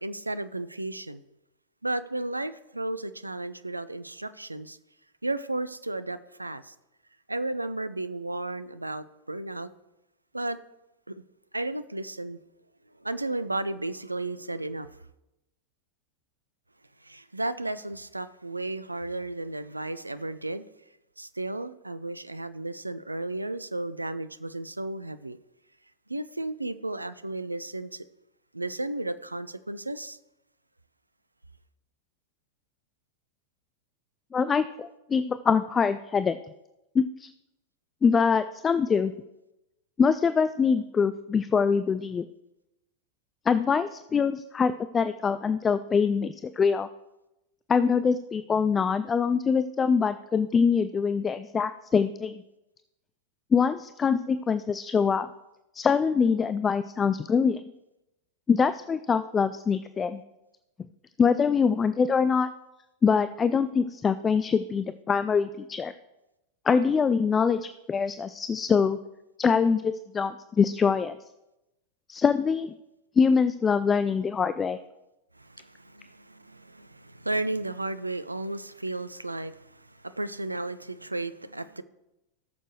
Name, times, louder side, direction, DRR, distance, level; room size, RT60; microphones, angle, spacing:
voice 1, 0.0-1.2 1.8-4.8 5.2-6.7 7.3-9.7 10.3-10.6 11.1-11.2 11.5-12.4 13.0-15.0 17.0-20.6 21.2-25.4 26.1-28.0 28.5-30.2 75.4-81.8, right 2 dB, 85° right, 15 dB, 0.4 m, -34 dB
voice 2, 34.3-36.4 36.9-37.3 38.0-39.1 40.0-42.3 43.5-46.9 47.7-52.4 53.5-55.3 55.7-57.6 58.5-60.2 61.2-62.5 63.0-65.9 66.7-69.0 69.4-71.2 72.1-72.7 73.2-74.8, left 6 dB, 20° left, 12 dB, 0.3 m, -24 dB
18.0 x 6.6 x 3.2 m, 0.93 s
figure-of-eight pair, 90°, 0 cm